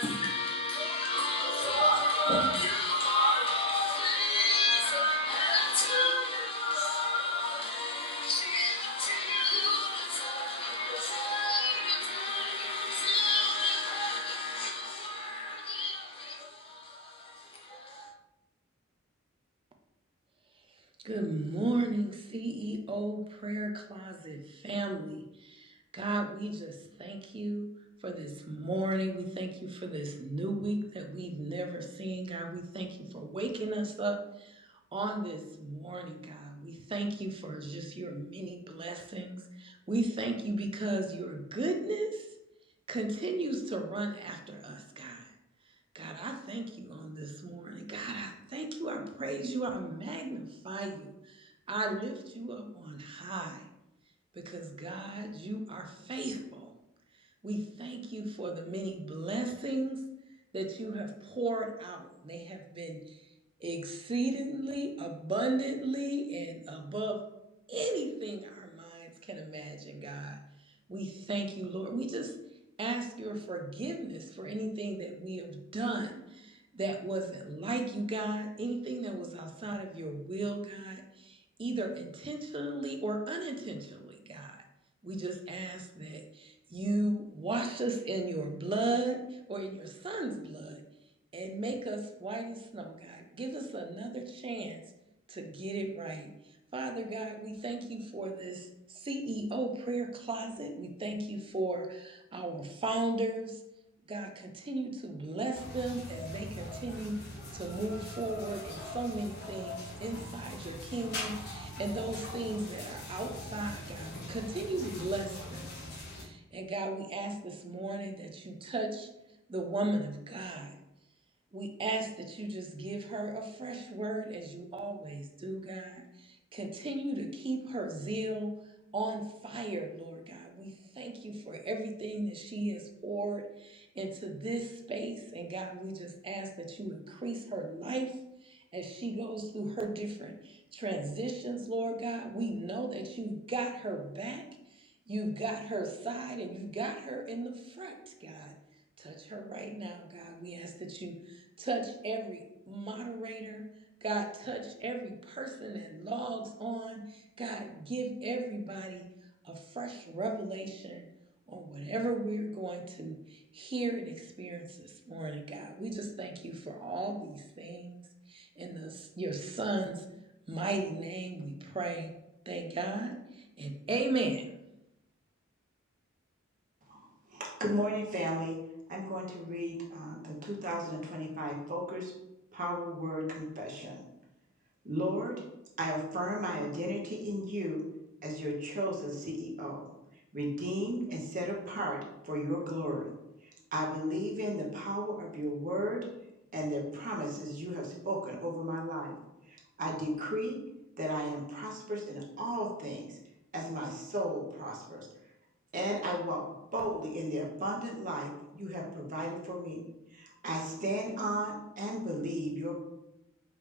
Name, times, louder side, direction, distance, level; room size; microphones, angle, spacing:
voice 1, 0.0-18.1, left 2 dB, 30° left, 0.9 m, -30 dB
voice 2, 20.7-27.7 28.0-42.3 42.9-45.3 45.9-53.7 54.3-56.7 57.4-60.0 60.5-63.3 63.6-67.2 67.7-70.4 70.9-72.4 72.8-84.6 85.0-90.8 91.3-94.8 95.3-96.3 96.7-103.6 104.1-107.2 107.5-115.7 116.1-119.1 119.5-120.8 121.5-128.5 128.9-138.2 138.4-144.4 144.8-148.0 148.2-148.6 149.0-153.7 154.0-159.0 159.4-161.1 161.5-168.0 168.3-170.0 170.5-172.1 172.5-174.4, right 2 dB, 25° right, 0.5 m, -36 dB
sound 1, 105.5-116.2, left 1 dB, 55° left, 1.4 m, -42 dB
voice 3, 176.9-178.6 178.9-182.1 182.5-184.0 184.8-185.4 185.8-187.8 188.2-189.9 190.3-193.1 193.4-196.1 196.5-199.2 199.5-200.6 201.0-203.1 203.5-205.1 205.7-206.4 206.7-209.8 210.1-212.8, equal, 45° right, 1.1 m, -35 dB
4.8 x 3.3 x 3.3 m
head